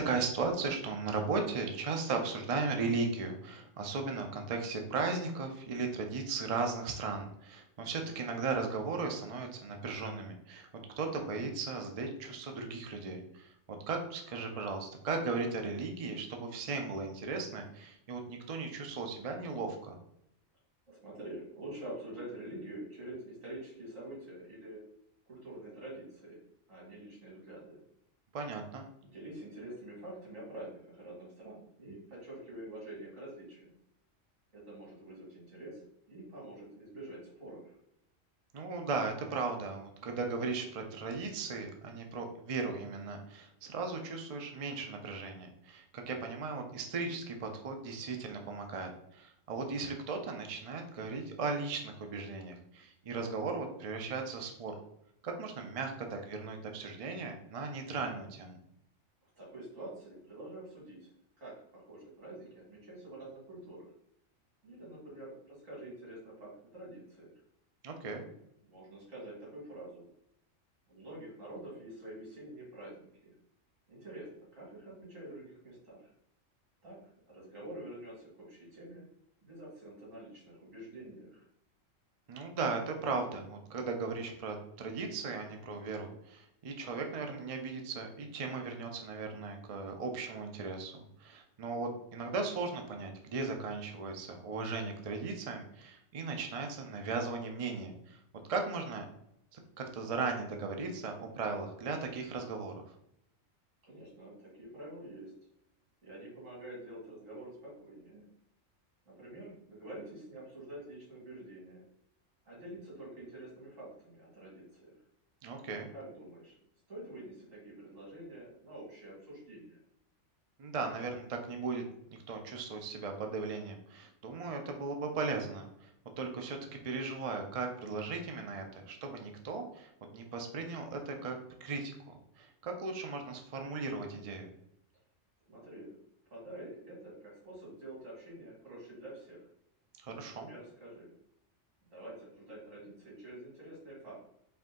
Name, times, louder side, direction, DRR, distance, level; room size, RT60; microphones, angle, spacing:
voice 1, 0.0-10.7 11.0-20.0 28.3-28.8 38.5-54.8 55.2-58.6 67.8-68.2 82.3-98.2 98.5-99.0 99.5-102.8 115.4-115.9 120.6-121.8 122.1-125.9 126.2-126.6 126.8-132.0 132.4-134.5 140.0-140.5, right 4 dB, 50° right, 3 dB, 0.4 m, -37 dB
voice 2, 20.9-24.8 25.3-26.4 26.7-27.8 29.0-33.7 34.5-37.8 59.4-61.1 61.4-63.9 64.6-67.3 68.2-68.3 68.6-70.1 70.9-73.3 73.9-76.1 76.8-77.0 77.3-79.0 79.4-81.4 103.8-105.3 106.0-108.3 109.1-111.8 112.4-114.9 115.9-116.6 116.9-119.8 135.5-136.0 136.3-139.5 140.3-141.1 141.8-144.2, right 1 dB, 75° right, -5 dB, 2.4 m, -47 dB
4.5 x 2.7 x 3.7 m, 0.75 s
omnidirectional pair, 1.4 m